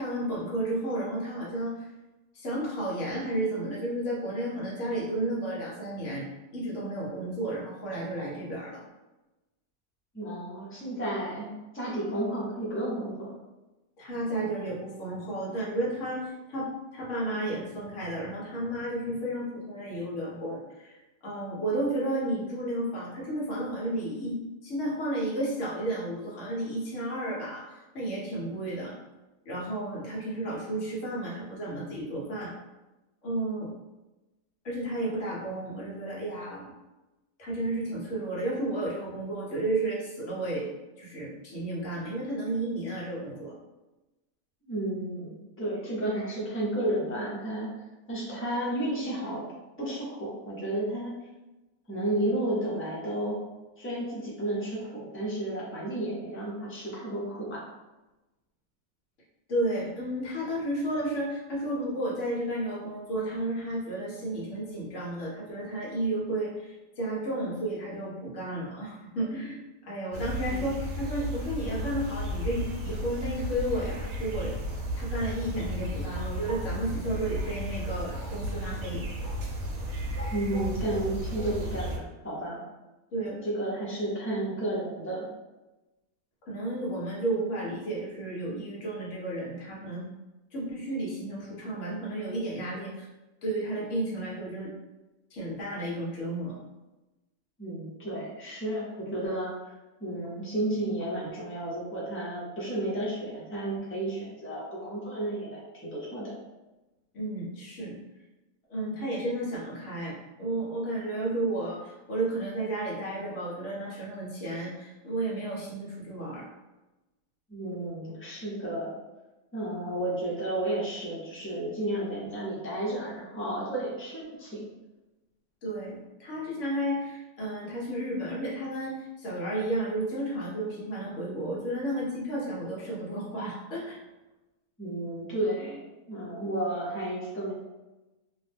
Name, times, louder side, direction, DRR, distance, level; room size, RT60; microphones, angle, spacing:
voice 1, 0.0-1.8 2.3-8.8 14.0-21.0 21.2-29.0 29.5-32.5 33.2-33.7 34.6-36.7 37.4-40.7 41.0-43.5 59.5-69.6 69.9-74.5 74.9-79.0 83.1-83.4 86.5-90.0 90.5-93.1 93.4-94.7 95.3-96.6 107.1-108.0 108.7-116.5 125.6-134.0, right 1 dB, 60° left, -4 dB, 1.1 m, -32 dB
voice 2, 10.1-13.3 44.6-47.7 48.1-49.4 49.8-51.1 51.9-53.4 53.8-57.6 70.6-70.7 80.3-82.6 83.2-85.3 97.6-99.7 100.0-106.3 117.5-118.9 119.5-124.6 134.8-135.8 136.1-137.5, right 1 dB, 20° left, -6 dB, 0.3 m, -32 dB
sound 1, 70.1-82.0, equal, 75° right, 1.0 m, -34 dB
2.9 x 2.0 x 3.2 m, 1.1 s
omnidirectional pair, 1.6 m